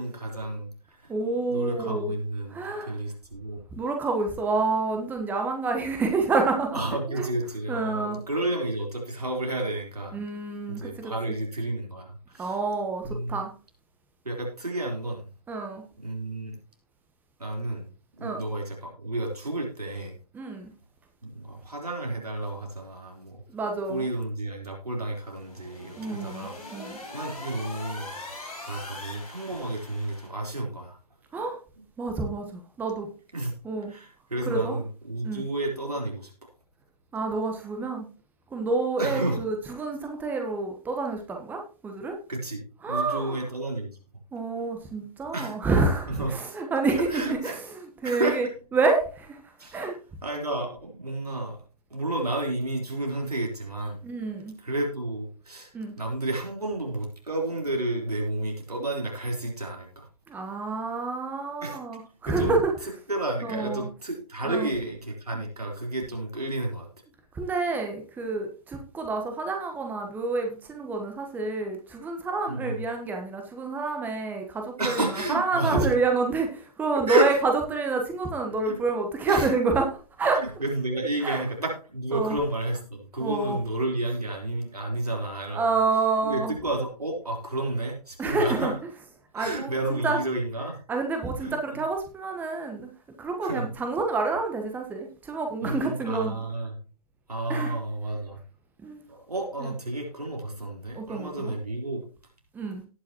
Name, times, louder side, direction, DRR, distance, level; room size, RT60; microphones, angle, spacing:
voice 1, 0.0-1.1 1.5-3.6 6.7-10.2 10.7-12.6 13.0-13.4 14.2-15.2 16.0-16.6 17.4-17.9 18.2-20.1 21.2-23.4 23.9-26.6 27.1-28.1 28.7-31.0 33.3-33.5 33.9-36.5 39.0-39.4 42.3-44.0 45.3-45.6 46.1-46.3 47.1-47.5 48.0-48.4 49.6-49.9 50.2-51.6 51.9-54.0 54.6-55.7 56.0-60.1 61.6-61.8 62.3-62.5 63.1-66.9 72.5-72.8 74.8-75.9 77.1-77.4 78.7-78.8 79.3-79.5 80.3-85.6 86.2-88.7 89.4-90.8 91.4-91.8 93.4-93.7 95.6-96.8 97.3-98.4 99.1-102.1, right 2 dB, 75° right, 0 dB, 3.8 m, -31 dB
voice 2, 1.1-2.1 2.5-2.9 3.7-6.8 7.1-7.3 7.7-8.2 10.1-11.1 12.4-13.5 15.5-15.8 18.2-18.4 20.3-20.7 23.5-24.0 26.0-27.0 31.3-31.6 32.0-33.1 33.6-33.9 34.5-34.7 35.2-35.4 37.1-38.1 38.5-42.2 42.8-43.4 44.3-48.5 48.7-49.4 49.7-50.0 54.0-54.5 55.7-55.9 60.3-62.7 63.4-63.9 64.4-64.7 67.3-79.9 80.2-80.4 81.2-81.4 82.1-82.4 83.2-83.6 85.5-86.5 88.2-88.7 89.3-90.3 90.9-92.9 93.2-96.4 97.5-97.7 98.8-99.0 99.6-99.7 100.9-101.5 102.5-102.8, right 3 dB, 10° right, 4 dB, 1.2 m, -28 dB
sound 1, 25.3-30.3, left 2 dB, 70° left, 5.7 m, -41 dB
18.0 x 6.3 x 3.0 m, 0.36 s
figure-of-eight pair, 125°, 20 cm